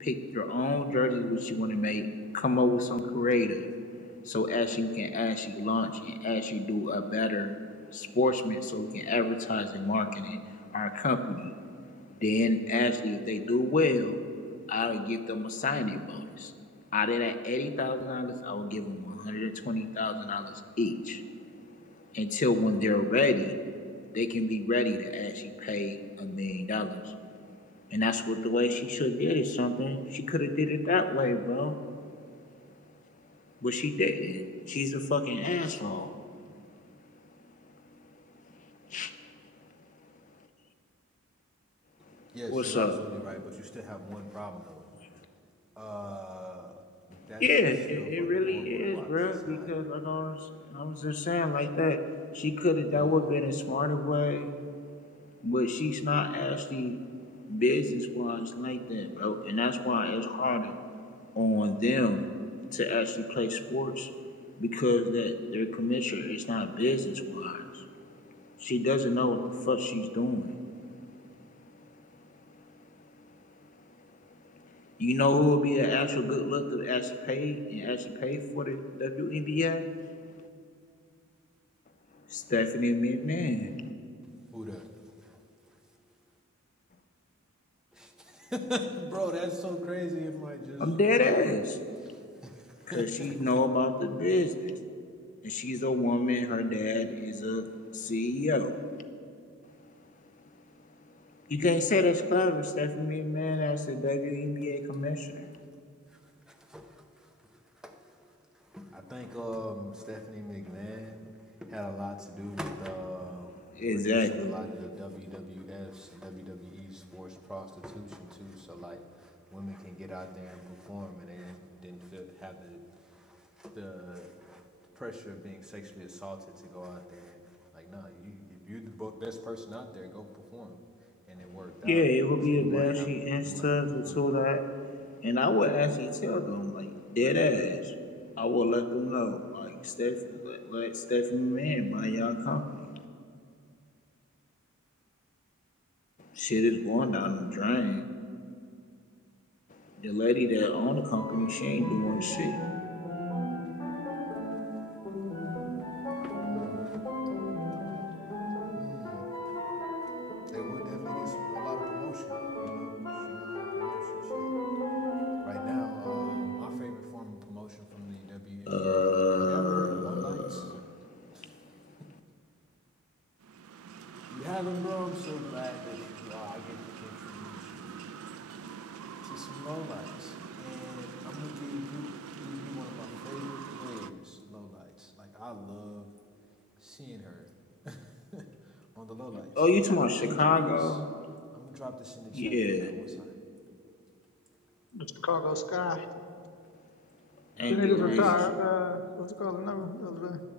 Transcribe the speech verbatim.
pick your own jerseys which you want to make, come up with some creative, so as you can actually launch and actually do a better sportsman, so we can advertise and market our company. Then actually, if they do well, I'll give them a signing bonus. Out of that eighty thousand dollars, I will give them one hundred twenty thousand dollars each. Until when they're ready, they can be ready to actually pay a million dollars. And that's what the way she should have did it something. She could have did it that way, bro. But she didn't. She's a fucking asshole. Yes, what's you're up? Absolutely right, but you still have one problem though. Uh, yeah, it, it really is, bro. Because like I was, I was just saying like that. She could have. That would have been a smarter way, but she's not actually business-wise like that, bro. And that's why it's harder on them to actually play sports, because that their commissioner is not business-wise. She doesn't know what the fuck she's doing. You know who would be an actual good look to actually pay and actually pay for the W N B A? Stephanie McMahon. Who that? Bro, that's so crazy. It might just. I'm dead ass. Cause she know about the business, and she's a woman. Her dad is a C E O. You can't say that's clever, Stephanie McMahon, as the W N B A commissioner. I think um, Stephanie McMahon had a lot to do with uh, exactly a lot of the W W F's, W W E sports prostitution too. So like, women can get out there and perform, and they didn't feel have the the pressure of being sexually assaulted to go out there. Like, nah, you if you're the best person out there, go perform. And it worked out. Yeah, it would be a bad she answered to that. And I would actually tell them, like, dead ass. I would let them know, like, Stephanie, like, like Stephanie McMahon by y'all company. Shit is going down the drain. The lady that owned the company, she ain't doing shit. Oh, you talking about Chicago? I'm gonna drop this in the chat. Yeah. The Chicago Sky. Ain't they just retired? Uh, what's it called? The number the other day?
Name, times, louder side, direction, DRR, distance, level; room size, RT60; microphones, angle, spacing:
voice 1, 0.0-3.7 4.2-7.6 7.9-11.5 12.1-14.2 14.7-16.5 16.9-21.2 22.1-23.5 24.1-27.1 27.9-31.8 33.6-36.1 38.9-39.1 42.2-42.9 47.4-52.0 52.3-54.6 55.4-57.0 57.5-60.9 61.3-62.3 62.7-64.1 64.6-70.6 70.9-71.0 74.6-74.7 75.0-79.9 82.3-83.9 90.8-91.6 92.9-94.7 95.4-97.7 97.9-98.8 101.5-105.5 113.8-114.6 131.8-134.6 135.2-137.9 138.4-142.9 146.2-148.0 149.9-152.6 168.7-170.8 189.6-191.1 192.3-192.9 197.6-198.3, left 2 dB, 35° left, 9 dB, 0.6 m, -29 dB
voice 2, 42.0-45.2 45.7-49.7 52.9-53.3 84.2-86.2 87.9-91.6 91.9-93.6 106.1-132.1 132.5-134.5 153.6-154.0 154.3-170.7 171.3-172.1 174.0-178.0 178.6-182.1 182.4-187.5 187.8-189.6 190.2-191.0 191.5-193.3 194.7-194.8 196.7-196.8 197.4-198.3, equal, 5° right, 5 dB, 0.7 m, -43 dB
sound 1, 151.2-166.8, left 1 dB, 20° left, 2.4 m, -35 dB
sound 2, 173.4-184.1, right 6 dB, 85° right, 0.4 m, -44 dB
voice 3, 194.9-196.1 197.7-200.4, left 4 dB, 85° left, 11 dB, 0.6 m, -29 dB
11.0 x 7.0 x 8.2 m, 2.3 s
head